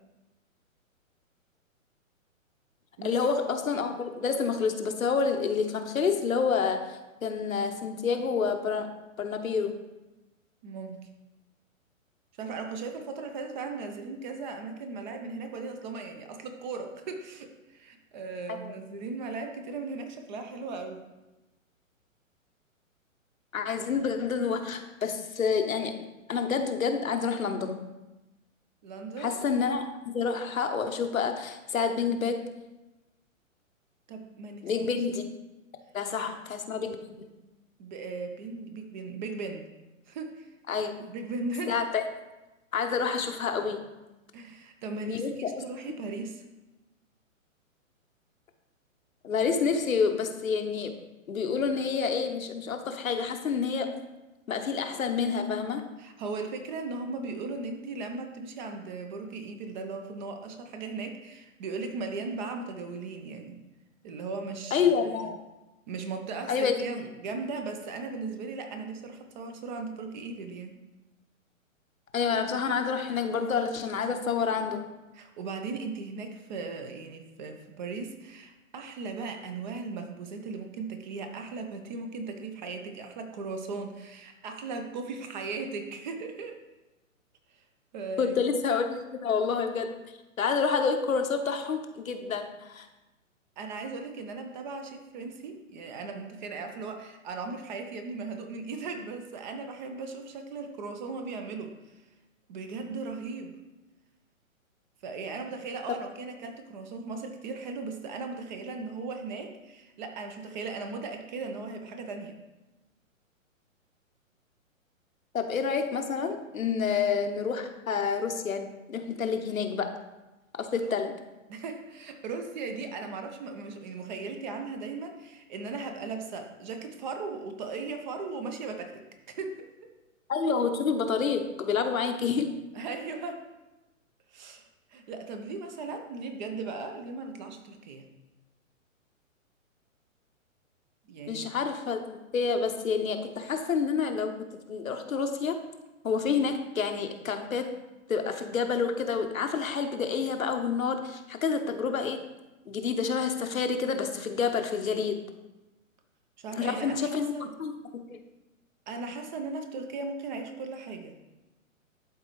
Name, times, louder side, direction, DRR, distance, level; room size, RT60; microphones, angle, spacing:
voice 1, 3.0-8.9 9.2-9.8 18.5-18.8 23.5-26.0 26.3-27.8 29.2-32.5 34.6-35.2 35.9-37.3 40.7-41.1 41.7-42.0 42.7-43.9 45.1-45.6 49.2-51.0 51.3-54.0 54.5-55.9 64.7-65.3 66.5-66.7 72.1-74.9 88.2-90.0 90.4-92.9 115.3-119.9 120.6-121.1 130.3-132.6 141.3-144.3 144.7-145.6 146.0-147.7 148.1-152.2 152.7-155.3 156.6-157.3 157.6-158.2, left 5 dB, 75° left, 6 dB, 0.9 m, -28 dB
voice 2, 10.6-11.1 12.4-21.0 28.8-29.3 34.1-35.0 36.2-36.4 37.8-39.7 40.1-40.5 41.1-41.8 44.3-46.4 56.0-63.6 64.0-64.9 65.2-65.3 65.9-70.8 75.1-86.6 87.9-88.4 93.6-101.7 102.5-103.5 105.0-112.3 121.5-129.7 132.7-133.4 134.3-134.6 134.9-138.1 141.1-141.5 156.4-157.5 158.9-161.2, right 4 dB, 35° right, 6 dB, 0.8 m, -37 dB
12.0 x 4.1 x 3.1 m, 1.0 s
figure-of-eight pair, 125°, 41 cm